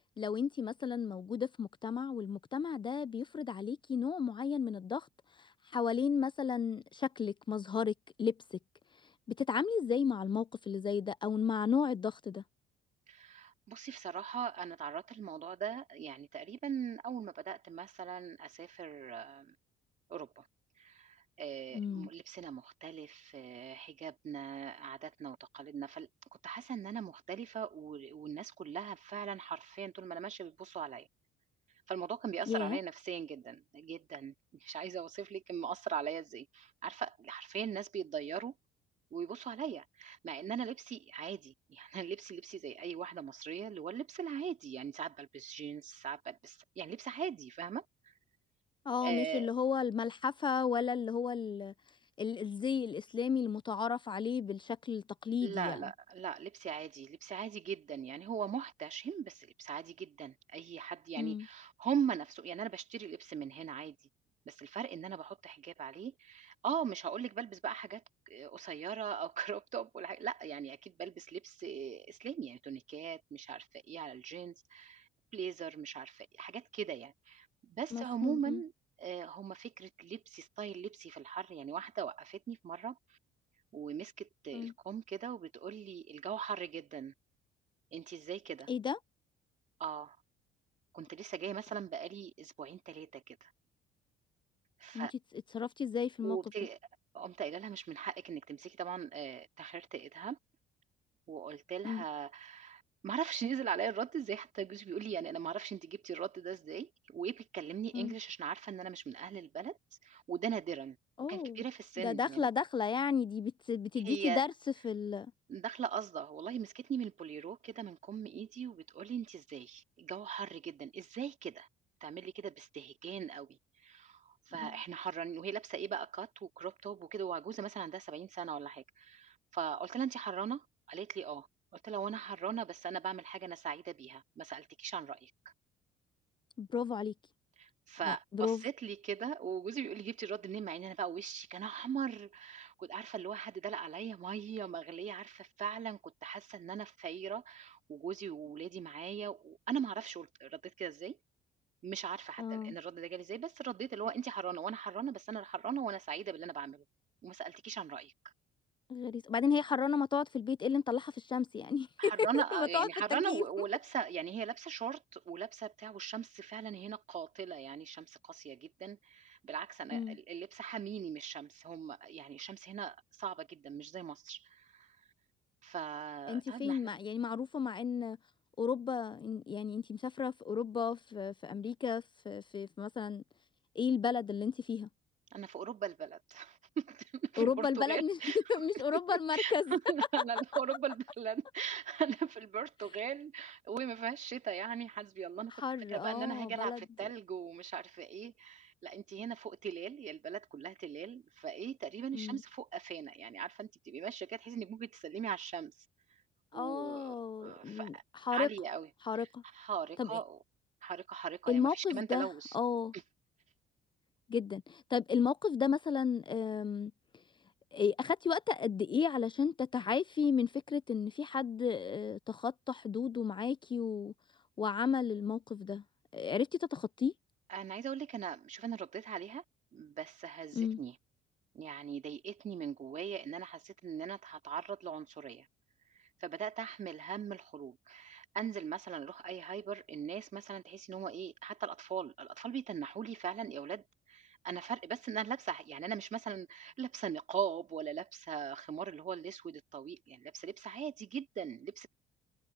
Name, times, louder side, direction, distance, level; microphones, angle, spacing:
voice 1, 0.2-5.1 5.4-8.6 9.3-12.4 21.7-22.1 32.5-32.8 48.9-51.7 52.2-55.8 61.2-61.5 77.9-78.6 84.5-84.7 88.7-89.0 94.9-95.1 95.5-96.4 101.8-102.0 107.9-108.1 111.2-111.6 112.0-114.5 114.8-115.3 124.6-124.7 136.6-137.1 138.1-138.6 152.4-152.7 158.9-163.4 169.9-170.2 176.3-178.2 178.6-183.2 183.8-184.9 187.4-188.2 188.5-189.7 195.5-196.8 202.1-202.4 206.5-208.5 209.0-209.4 210.0-210.1 211.5-212.3 212.5-212.9 214.3-216.9 217.7-224.1 224.6-225.8 226.1-227.1 230.5-230.8, left 6 dB, 30° left, 0.5 m, -33 dB
voice 2, 13.1-19.5 20.1-20.5 20.8-26.1 26.4-31.1 31.9-34.3 34.6-38.5 39.1-48.1 49.0-49.5 55.4-63.9 64.4-78.7 79.0-83.0 83.7-87.1 87.9-88.7 89.8-90.2 90.9-93.5 94.8-95.1 96.2-96.8 97.1-100.4 101.3-109.8 110.0-111.0 111.3-112.5 114.0-114.4 115.5-121.7 122.0-131.5 131.7-135.3 137.6-151.2 151.8-156.8 157.2-158.1 162.0-174.9 175.6-176.9 185.3-188.8 189.1-195.6 195.9-205.7 206.5-208.0 208.3-208.9 209.2-209.3 209.5-210.4 210.8-212.6 212.9-213.0 227.5-229.4 229.7-230.9 231.5-235.5 236.0-251.9, right 8 dB, 45° right, 3.1 m, -40 dB
cardioid pair, 110°, 17 cm